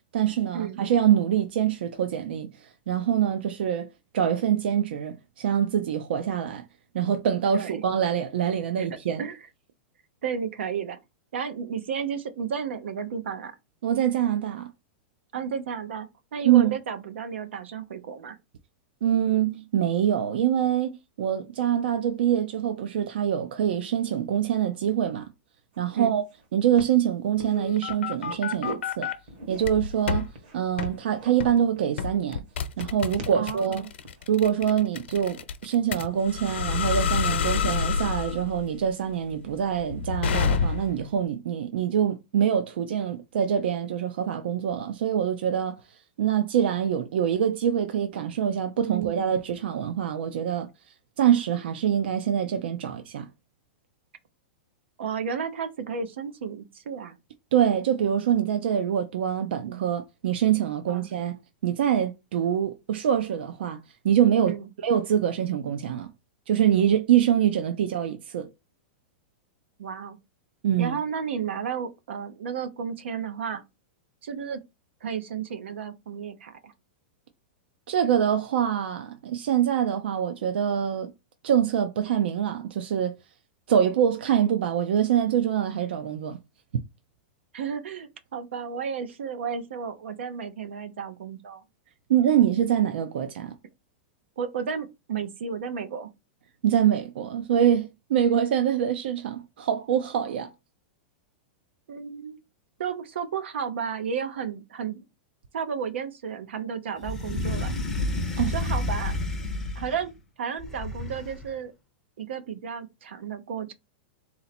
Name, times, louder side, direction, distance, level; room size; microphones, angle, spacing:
voice 1, 0.1-3.9 4.1-6.6 6.9-9.2 13.8-14.7 16.4-16.7 19.0-25.3 25.8-26.2 26.5-29.1 29.5-30.3 30.5-32.4 32.8-33.8 34.3-45.8 46.2-50.7 51.2-53.3 57.5-61.4 61.6-63.8 64.0-64.6 64.8-66.1 66.5-68.5 70.6-71.0 77.9-81.1 81.4-83.1 83.7-86.4 92.1-93.5 96.6-100.5 108.4-108.5, right 9 dB, 65° right, 0.6 m, -24 dB
voice 2, 10.2-11.0 11.3-13.5 15.3-18.4 25.9-26.2 33.3-33.9 48.8-49.2 55.0-57.2 59.7-59.8 60.9-61.1 64.5-64.7 69.8-70.2 70.8-73.6 74.2-74.6 75.0-76.7 87.5-91.6 94.4-96.1 101.9-102.4 102.8-105.0 105.5-107.7 108.5-109.2 109.7-110.1 110.4-111.7 112.2-113.7, right 7 dB, 85° right, 1.0 m, -33 dB
sound 1, 25.7-25.8 26.1-26.5 26.7-26.9 27.4-27.6 27.9-28.8 29.3-29.9 30.3-31.3 31.7-32.0 32.3-33.4 34.0-34.3, right 2 dB, 45° right, 1.3 m, -41 dB
sound 2, 27.4-29.1 29.6-30.3 30.8-30.9 31.4-31.6 32.0-41.0, left 6 dB, 80° left, 0.9 m, -28 dB
sound 3, 107.0-110.1 110.6-111.5, left 2 dB, 5° left, 0.6 m, -30 dB
3.9 x 2.8 x 4.2 m
supercardioid pair, 180°, 6 cm